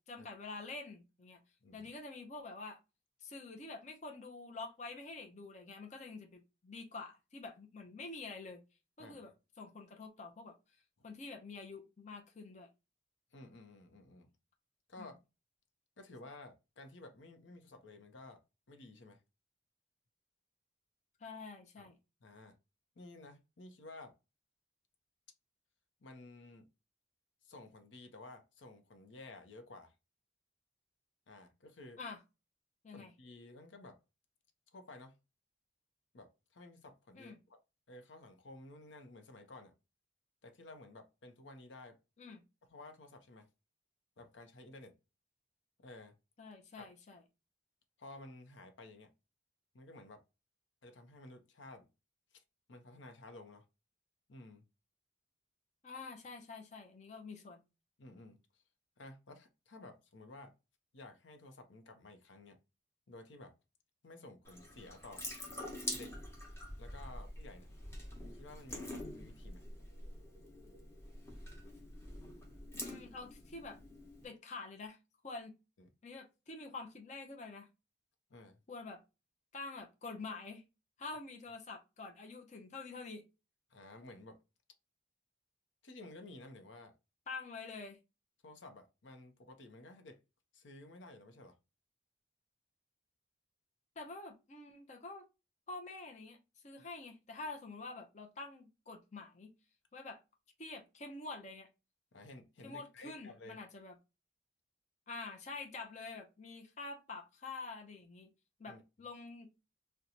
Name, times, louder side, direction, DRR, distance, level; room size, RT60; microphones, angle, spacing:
voice 1, 0.0-1.4 1.7-2.8 3.2-8.6 9.0-9.3 9.6-10.5 11.0-12.7 15.0-15.1 21.2-22.0 32.0-32.2 32.8-33.1 37.2-37.4 42.2-42.4 46.4-47.2 55.8-57.6 72.8-73.8 74.2-75.0 75.2-75.5 76.0-77.7 78.7-79.0 79.5-80.6 81.0-83.2 87.3-88.0 94.0-95.3 95.7-96.4 96.6-99.5 99.9-100.2 100.6-101.7 102.6-103.9 105.1-108.3 108.6-109.5, left 3 dB, 40° left, 3 dB, 0.6 m, -47 dB
voice 2, 9.0-9.3 11.0-11.1 13.3-14.3 14.9-15.2 16.0-18.4 18.7-19.2 21.8-21.9 22.2-22.6 23.0-24.1 26.0-26.6 27.4-29.9 31.3-32.0 32.9-34.0 34.7-35.1 36.1-37.6 37.9-39.7 40.4-42.0 42.7-43.5 44.2-44.9 45.8-46.1 46.8-46.9 48.0-49.1 49.7-50.2 50.8-51.9 52.3-52.4 52.7-53.6 54.3-54.6 58.0-58.6 59.0-60.5 60.9-62.6 63.1-63.6 64.0-65.2 65.9-66.1 66.8-67.7 68.3-69.6 75.8-75.9 78.3-78.6 83.7-84.4 85.8-87.0 88.4-90.2 90.5-91.6 102.1-103.6 108.7-108.8, left 2 dB, 85° left, 7 dB, 0.7 m, -53 dB
Water tap faucet / Sink (filling or washing) / Drip, 64.4-74.3, left 1 dB, 15° left, 1.0 m, -46 dB
2.8 x 2.2 x 3.7 m, 0.26 s
head